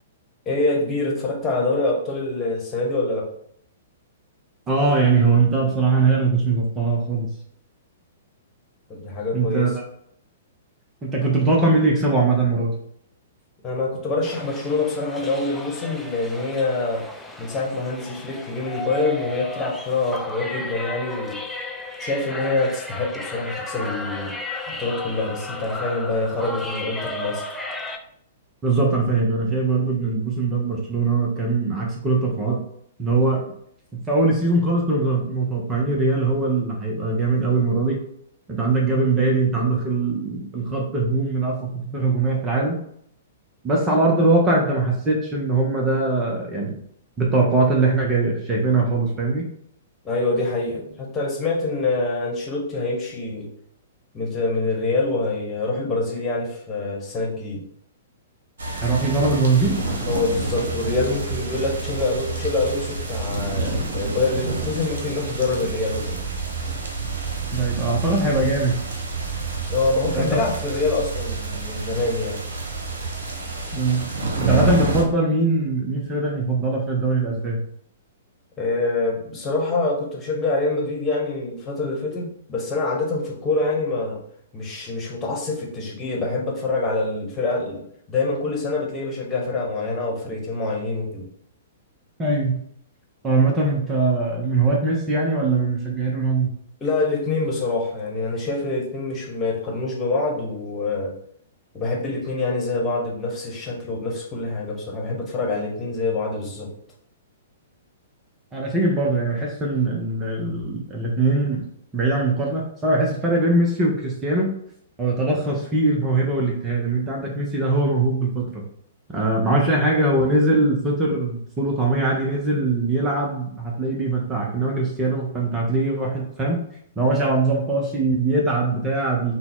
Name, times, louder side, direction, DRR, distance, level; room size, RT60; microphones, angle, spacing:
voice 1, 0.4-3.3 8.9-9.7 13.6-17.0 17.4-21.4 22.0-24.3 24.7-27.4 50.0-53.5 54.1-57.6 60.1-66.2 69.7-72.4 78.6-84.2 84.5-87.8 88.1-91.3 96.8-101.1 101.7-106.7, left 3 dB, 20° left, -2 dB, 1.4 m, -25 dB
voice 2, 4.7-7.3 9.3-9.8 11.0-12.7 28.6-32.6 33.0-33.4 34.1-38.0 38.5-42.8 43.6-46.7 47.2-49.5 58.8-59.8 67.5-68.8 70.1-70.4 73.7-74.0 74.4-77.6 92.2-92.6 93.2-96.5 108.5-111.6 111.9-114.5 115.0-118.6 119.1-126.6 127.0-129.4, right 3 dB, 20° right, -1 dB, 0.9 m, -21 dB
sound 1, 14.2-28.0, left 2 dB, 5° left, 0.5 m, -34 dB
sound 2, 58.6-75.0, right 3 dB, 65° right, 1.1 m, -28 dB
5.9 x 2.3 x 3.7 m, 0.68 s
figure-of-eight pair, 110°, 0 cm